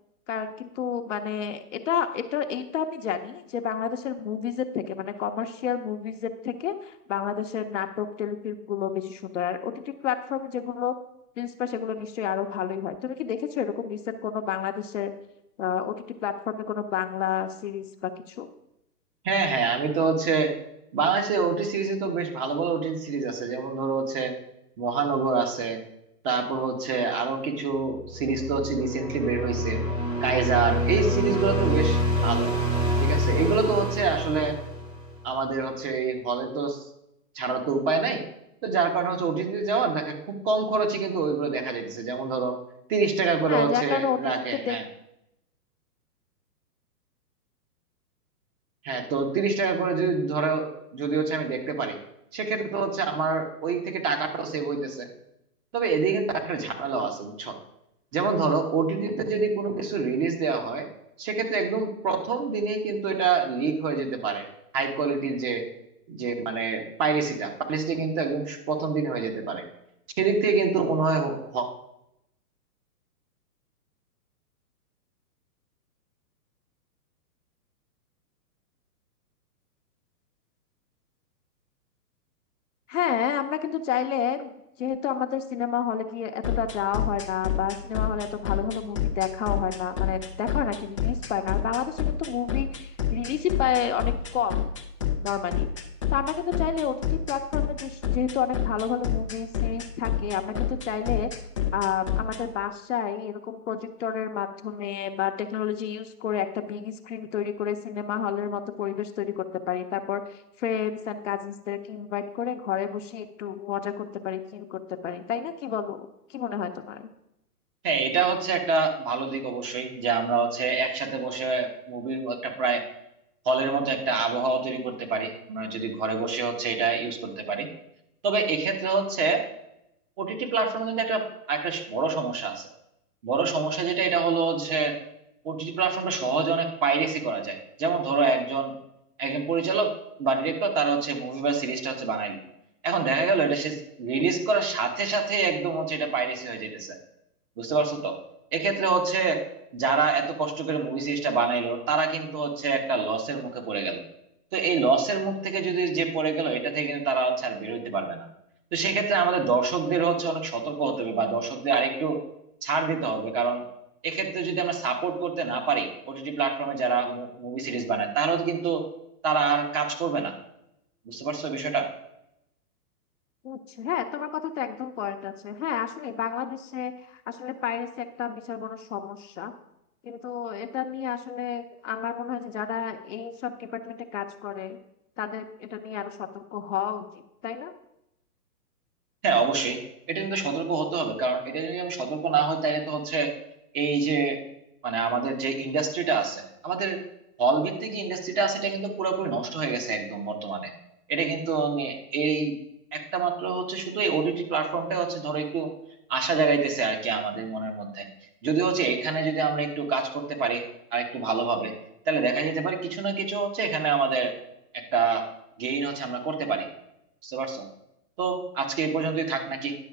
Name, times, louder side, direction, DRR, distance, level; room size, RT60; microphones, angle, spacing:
voice 1, 0.3-10.9 11.4-15.1 15.6-18.5 43.5-44.7 82.9-84.5 84.8-94.5 95.2-95.7 96.1-101.3 101.7-117.1 173.4-176.9 177.3-179.5 180.0-184.8 185.2-187.7, left 9 dB, 50° left, 6 dB, 0.8 m, -30 dB
voice 2, 19.2-20.5 20.9-24.3 24.8-25.8 26.2-29.8 30.2-32.5 33.0-34.6 35.2-36.8 37.3-38.2 38.6-42.6 42.9-44.8 48.8-52.0 52.3-55.1 55.7-57.6 58.1-60.9 61.2-64.5 64.7-65.7 66.1-69.6 70.2-71.7 117.8-122.8 123.4-127.7 128.2-129.4 130.2-132.7 133.2-135.0 135.4-138.7 139.2-139.9 140.2-142.4 142.8-147.0 147.6-148.2 148.5-149.4 149.7-154.0 154.5-158.3 158.7-162.2 162.6-163.6 164.0-168.8 169.2-170.3 171.0-171.9 189.2-189.8 190.1-193.3 193.7-194.4 194.8-197.0 197.4-200.7 201.1-202.5 202.9-205.7 206.1-208.1 208.4-210.6 210.9-211.7 212.1-214.3 214.7-215.3 215.6-216.7 217.2-217.7 218.2-219.7, right 5 dB, 35° right, 4 dB, 1.4 m, -26 dB
sound 1, 27.9-35.3, equal, 10° right, 1.2 m, -27 dB
sound 2, 86.4-102.4, left 11 dB, 20° left, 0.4 m, -27 dB
10.5 x 6.4 x 4.8 m, 0.82 s
hypercardioid pair, 140°, 48 cm